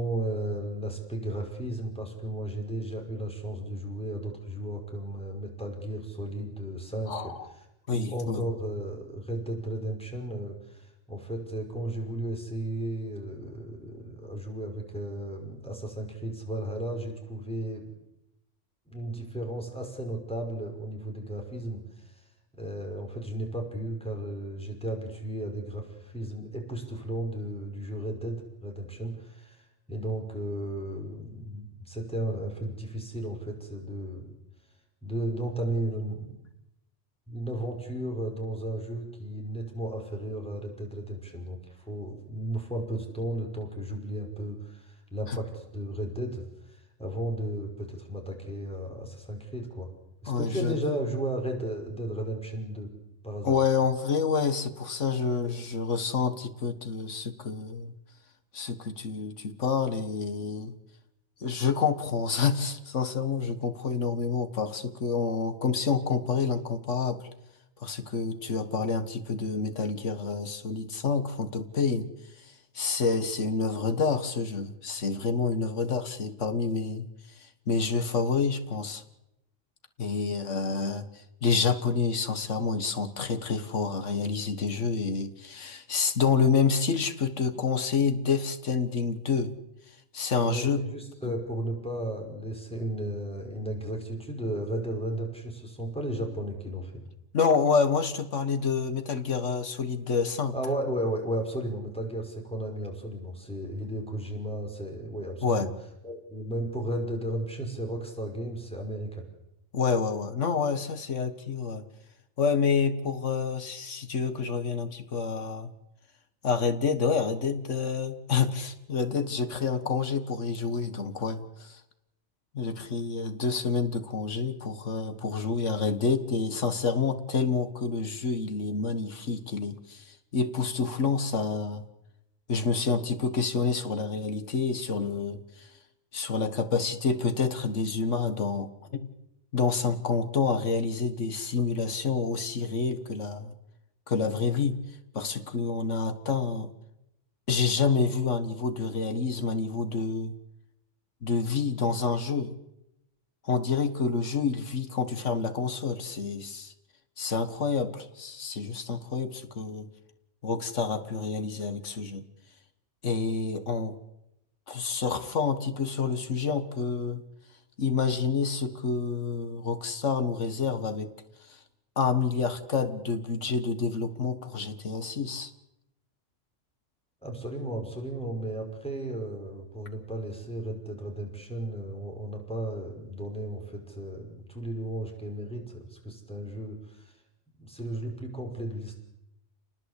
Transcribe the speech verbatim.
Euh, L'aspect graphisme, parce que moi j'ai déjà eu la chance de jouer à d'autres joueurs comme euh, Metal Gear Solid cinq ou Oui, oui. encore euh, Red Dead Redemption. Euh, en fait, euh, quand j'ai voulu essayer euh, à jouer avec euh, Assassin's Creed Valhalla, j'ai trouvé une différence assez notable au niveau des graphismes. Euh, en fait, je n'ai pas pu car euh, j'étais habitué à des graphismes époustouflants de- du jeu Red Dead Redemption. Et donc, euh, c'était un, un fait difficile en fait de, de- d'entamer une, une aventure dans un jeu qui est nettement inférieur à Red Dead Redemption. Donc, il faut, il me faut un peu de temps, le temps que j'oublie un peu l'impact de Red Dead avant de peut-être m'attaquer à Assassin's Creed, quoi. Est-ce que Ouais, tu as je, déjà joué à Red Dead Redemption deux par hasard? ouais, en vrai, ouais, c'est pour ça je, je ressens un petit peu de ce que, ce que tu, tu parles et je comprends, ça. Sincèrement, je comprends énormément parce que on, comme si on comparait l'incomparable. Parce que tu as parlé un petit peu de Metal Gear euh, Solid cinq, Phantom Pain. C'est, c'est une œuvre d'art, ce jeu. C'est vraiment une œuvre d'art. C'est parmi mes, mes jeux favoris, je pense. Et euh, les Japonais, sincèrement, ils sont très très forts à réaliser des jeux. Et s- dans le même style, je peux te conseiller Death Stranding deux. C'est un Ouais, jeu. juste euh, pour ne pas laisser une, euh, une exactitude, euh, Red Dead Redemption, ce ne sont pas les Japonais qui l'ont fait. Non, ouais, moi je te parlais de Metal Gear euh, Solid cinq. Ah ouais, ouais, ouais, ouais, absolument. Metal Gear, c'est Konami, absolument. C'est Hideo Kojima, c'est... Oui, Ouais, absolument. Même pour Red Dead Redemption, c'est Rockstar Games, c'est américain. ouais, ouais, ouais. Non, ouais, ça c'est acquis, ouais. Ouais, mais pour euh, si si tu veux que je revienne un petit peu à, à Red Dead, ouais, Red Dead, euh, Red Dead, j'ai pris un congé pour y jouer, donc ouais. J'ai pris euh, deux semaines de congé pour, euh, pour jouer à Red Dead et sincèrement, tellement que le jeu, il est magnifique, il est époustouflant, ça, je me suis un petit peu questionné sur la réalité et sur le, sur la capacité peut-être des humains dans, dans cinquante ans à réaliser des simulations aussi réelles que la, que la vraie vie. Parce que on a atteint, j'ai jamais vu un niveau de réalisme, un niveau de, de vie dans un jeu. On dirait que le jeu, il vit quand tu fermes la console. C'est, c'est incroyable. C'est juste incroyable ce que Rockstar a pu réaliser avec ce jeu. Et en surfant un petit peu sur le sujet, on peut imaginer ce que Rockstar nous réserve avec un milliard quatre de budget de développement pour G T A six. Absolument, absolument. Mais après, euh, pour ne pas laisser Red Dead Redemption, euh, on on n'a pas euh, donné en fait euh, tous les louanges qu'elle mérite, parce que c'est un jeu, c'est le jeu le plus complet de l'histoire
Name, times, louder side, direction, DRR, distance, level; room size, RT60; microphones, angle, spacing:
voice 1, 0.0-7.3 7.9-17.9 18.9-22.2 22.6-34.3 35.0-36.4 37.3-49.9 50.2-52.9 53.2-53.6 90.5-97.0 100.5-105.7 106.0-109.2 177.2-187.2 187.6-189.0, right 1 dB, 5° left, 2 dB, 5.6 m, -34 dB
voice 2, 7.1-7.5 7.9-8.5 45.3-45.4 50.3-50.8 53.4-57.9 58.5-60.7 61.4-67.3 67.8-72.1 72.4-77.1 77.3-79.0 80.0-89.5 90.1-90.8 97.3-100.5 105.4-105.7 109.7-111.8 112.4-115.7 116.4-121.8 122.5-131.8 132.5-135.7 136.1-139.1 139.5-143.5 144.1-144.8 145.1-146.7 147.5-150.3 151.2-152.5 153.4-156.7 157.2-159.9 160.4-162.2 163.0-164.0 164.7-167.2 167.8-171.1 171.4-171.6 172.0-175.5, left 5 dB, 90° left, 9 dB, 1.8 m, -28 dB
28.5 x 20.0 x 8.3 m, 0.87 s
omnidirectional pair, 1.2 m